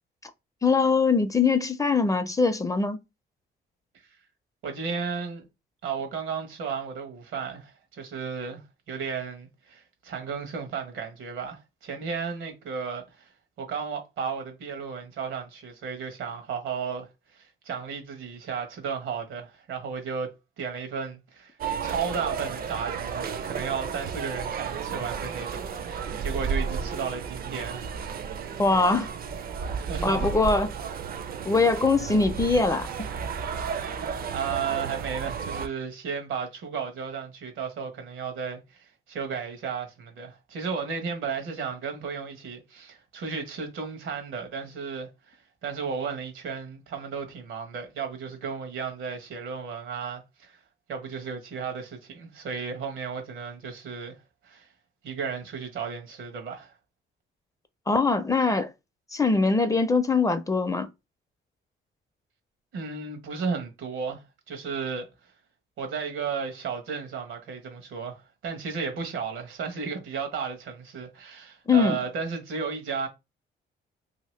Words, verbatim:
Hello，你今天吃饭了吗？吃的什么呢？我今天啊，我刚刚吃完我的午饭，就是有点残羹剩饭的感觉吧。前天那个我刚往把我的毕业论文交上去，所以就想好好奖励自己一下，吃顿好的。然后我就点了一份超大份的炸鸡，可能要三四个人才能吃完的那种，结果就一直吃到了今天。哇哇，不过我也恭喜你毕业了。啊，还没呢，就是先把初稿交上去，到时候可能要再修改一下什么的。其实我那天本来是想跟朋友一起出去吃中餐的，但是但是我问了一圈，他们都挺忙的，要不就是跟我一样在写论文啊，要不就是有其他的事情，所以后面我只能就是一个人出去找点吃的吧。哦，那像你们那边中餐馆多吗？嗯，不是很多，就是我在一个小镇上吧，可以这么说，但其实也不小了，算是一个比较大的城市。嗯，呃，但是只有一家，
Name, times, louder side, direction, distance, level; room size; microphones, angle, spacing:
voice 1, 0.6-3.0 28.6-29.1 30.0-30.7 31.5-32.9 57.9-58.7 59.1-60.9 71.7-72.0, left 4 dB, 15° left, 0.4 m, -22 dB
voice 2, 4.6-5.4 5.8-13.3 13.6-21.6 21.8-27.9 29.7-30.5 34.3-45.4 45.6-50.6 50.9-54.1 54.4-54.7 55.0-56.7 62.7-65.1 65.8-73.1, right 6 dB, 80° right, 1.1 m, -34 dB
sound 1, 21.6-35.7, right 6 dB, 50° right, 0.5 m, -33 dB
2.8 x 2.7 x 3.1 m
cardioid pair, 90°, 20 cm